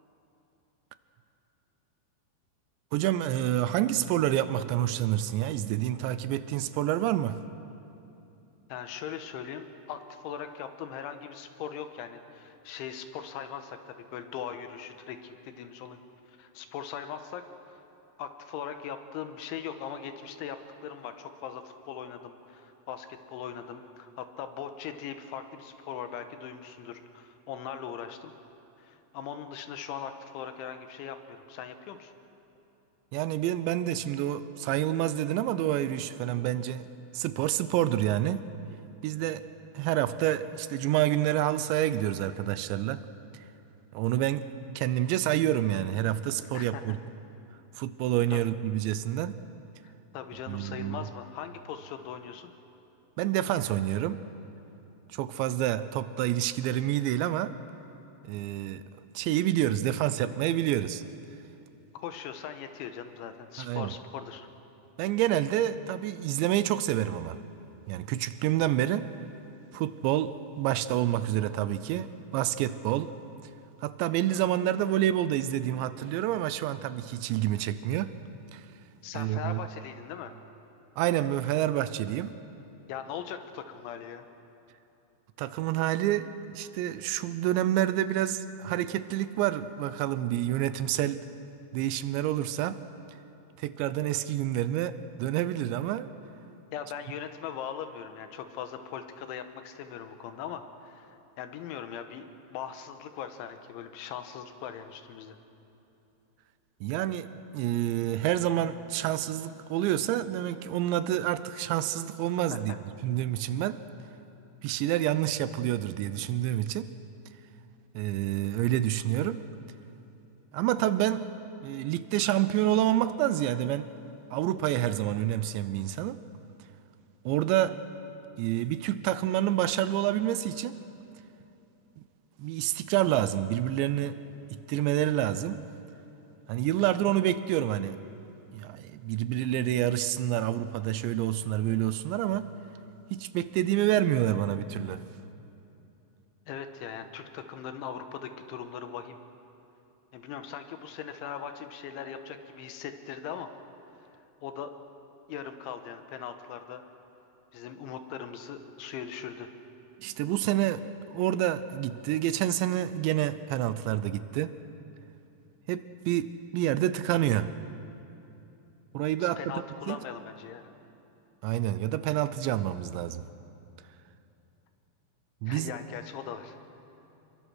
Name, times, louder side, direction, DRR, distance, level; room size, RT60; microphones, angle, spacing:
voice 1, 2.9-7.4 33.1-36.8 37.1-38.5 39.0-39.4 39.7-43.0 43.9-47.0 47.8-49.4 50.5-51.0 53.2-54.2 55.1-57.6 58.3-58.8 59.1-61.0 63.6-63.9 65.0-67.4 67.9-69.1 69.7-73.1 73.8-78.1 78.5-78.6 79.1-79.6 81.0-82.3 85.4-91.2 91.7-92.8 93.6-96.1 106.8-112.7 113.0-113.8 114.6-116.9 118.0-119.4 120.5-121.3 121.6-123.9 124.3-126.2 127.3-127.8 128.4-130.8 132.4-134.2 134.7-135.6 136.5-138.0 138.5-142.5 143.1-145.0 160.0-160.8 161.1-164.5 165.7-167.5 168.9-170.0 171.4-173.2 175.4-175.7, right 13 dB, 80° right, 13 dB, 2.8 m, -28 dB
voice 2, 8.7-16.0 16.4-17.4 18.2-28.3 28.8-32.1 46.5-47.0 48.3-48.4 49.8-52.5 61.9-64.5 79.0-80.3 82.9-84.3 96.7-105.4 112.5-112.6 146.5-149.2 150.1-153.5 154.4-154.7 155.3-156.8 157.5-159.5 169.2-170.7 175.5-176.6, left 8 dB, 80° left, 8 dB, 3.5 m, -40 dB
27.0 x 22.0 x 6.4 m, 2.9 s
omnidirectional pair, 5.4 m